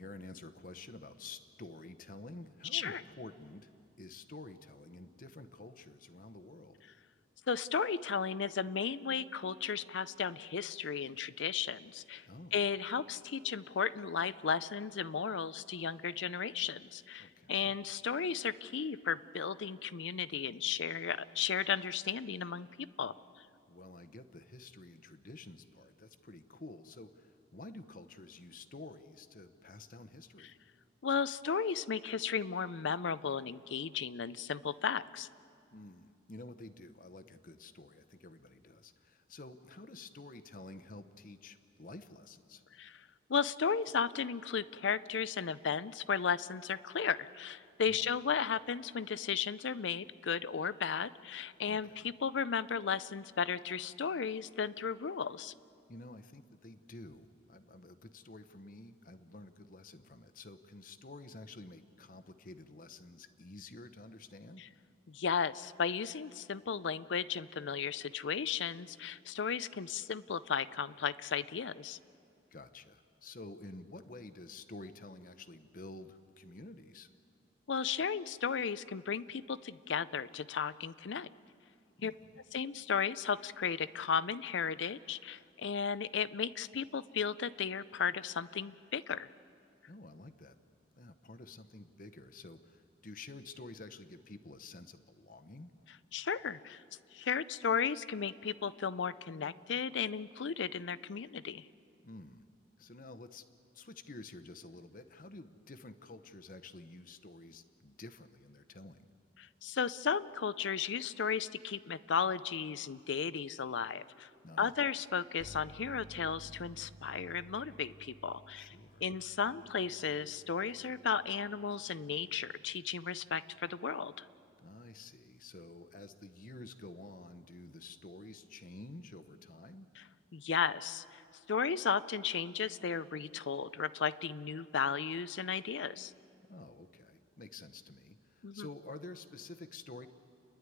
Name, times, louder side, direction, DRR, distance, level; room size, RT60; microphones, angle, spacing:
voice 1, 0.0-3.7 4.0-6.8 12.2-12.5 17.2-17.7 23.7-30.5 35.7-42.6 47.9-48.0 51.7-52.1 55.9-64.6 72.5-77.1 82.0-82.4 89.9-90.6 91.0-95.7 102.0-102.5 102.8-103.4 103.7-109.1 114.4-114.7 118.5-119.0 124.6-129.9 136.4-140.1, left 2 dB, 45° left, 9 dB, 0.9 m, -50 dB
voice 2, 7.5-12.3 12.5-22.7 23.0-23.1 31.0-35.3 42.8-43.0 43.3-55.5 64.6-64.7 65.1-72.0 77.7-81.3 82.0-82.1 82.5-89.3 96.1-96.8 97.1-101.7 109.4-114.3 114.6-118.7 119.0-124.3 130.0-130.1 130.3-131.2 131.5-136.1 138.4-138.7, left 6 dB, 80° left, 17 dB, 0.5 m, -35 dB
sound 1, 115.4-123.1, right 1 dB, 55° right, 1.8 m, -57 dB
29.5 x 11.5 x 9.6 m, 2.5 s
head